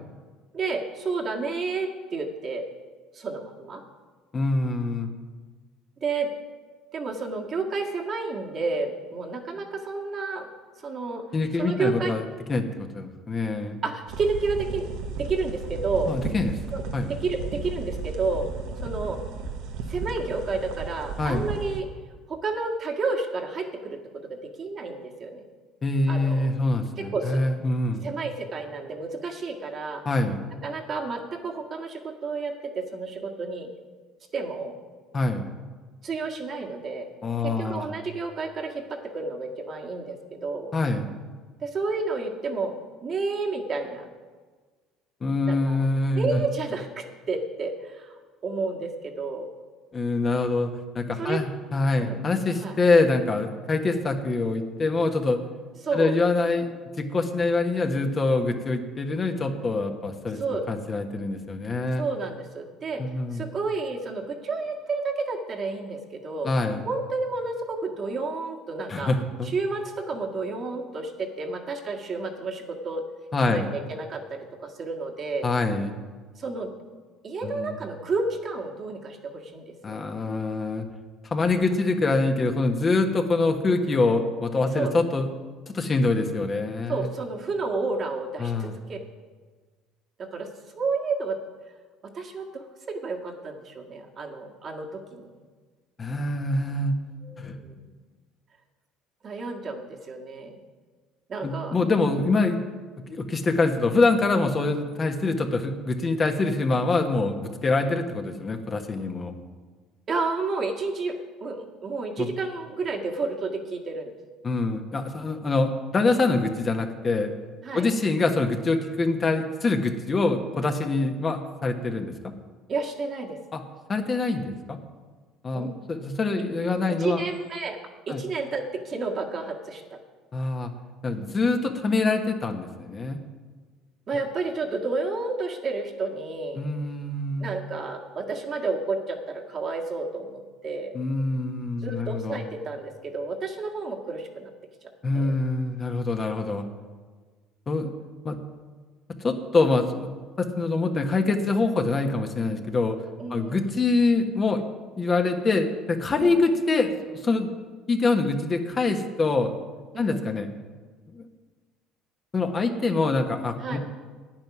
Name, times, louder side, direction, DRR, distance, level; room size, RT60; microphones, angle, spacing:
voice 1, 0.5-2.7 3.1-3.8 6.0-6.3 6.9-10.5 10.8-11.2 11.6-12.1 13.8-14.9 15.2-16.1 16.7-16.8 17.1-18.5 18.8-19.2 19.9-21.9 22.3-24.0 24.3-25.4 26.1-26.5 27.0-27.4 28.0-30.0 30.6-33.7 34.3-34.8 36.0-37.1 37.4-40.7 41.6-42.7 43.0-44.1 45.5-45.8 46.1-48.1 48.4-49.5 51.2-51.4 52.0-52.2 52.6-52.8 55.8-56.2 60.4-60.6 62.0-63.0 63.3-66.5 66.9-69.1 69.4-73.0 73.5-75.5 76.4-76.7 77.2-79.7 84.7-84.9 86.9-89.0 90.2-90.5 90.8-91.4 92.1-95.3 97.2-97.7 99.2-100.6 101.3-101.8 110.1-114.1 117.6-117.9 122.7-123.4 125.5-125.8 126.9-127.8 128.1-130.0 134.1-136.7 137.4-141.0 141.8-144.5 145.1-145.4 153.2-153.7 156.2-156.4 159.9-160.3 163.6-163.8, right 3 dB, 45° right, 1 dB, 1.7 m, -31 dB
voice 2, 4.3-5.1 11.3-13.8 16.0-16.5 16.9-17.1 21.2-21.4 25.8-28.0 30.0-30.4 35.1-35.5 37.2-37.9 40.7-41.1 45.2-46.4 49.9-55.4 55.9-56.7 57.0-60.4 60.7-62.1 63.0-63.4 66.4-66.8 68.9-69.5 73.3-73.7 75.4-75.9 77.4-77.7 79.8-80.9 81.3-85.3 85.7-87.1 88.4-88.7 96.0-97.0 97.4-97.6 101.4-102.6 103.1-109.3 112.2-112.3 114.4-117.3 117.7-122.1 123.5-123.6 123.9-124.8 125.4-127.2 128.1-128.2 130.3-130.7 131.0-133.2 136.5-137.5 140.9-142.4 145.0-146.7 147.7-147.9 148.2-148.4 149.2-150.1 150.4-153.0 153.3-154.6 155.0-157.5 157.9-159.5 160.0-160.5 161.1-161.2 162.3-163.8, left 3 dB, 30° left, 4 dB, 1.2 m, -25 dB
sound 1, 14.1-21.8, right 5 dB, 75° right, 1.0 m, -34 dB
9.1 x 8.9 x 6.0 m, 1.4 s
supercardioid pair, 85°, 0 cm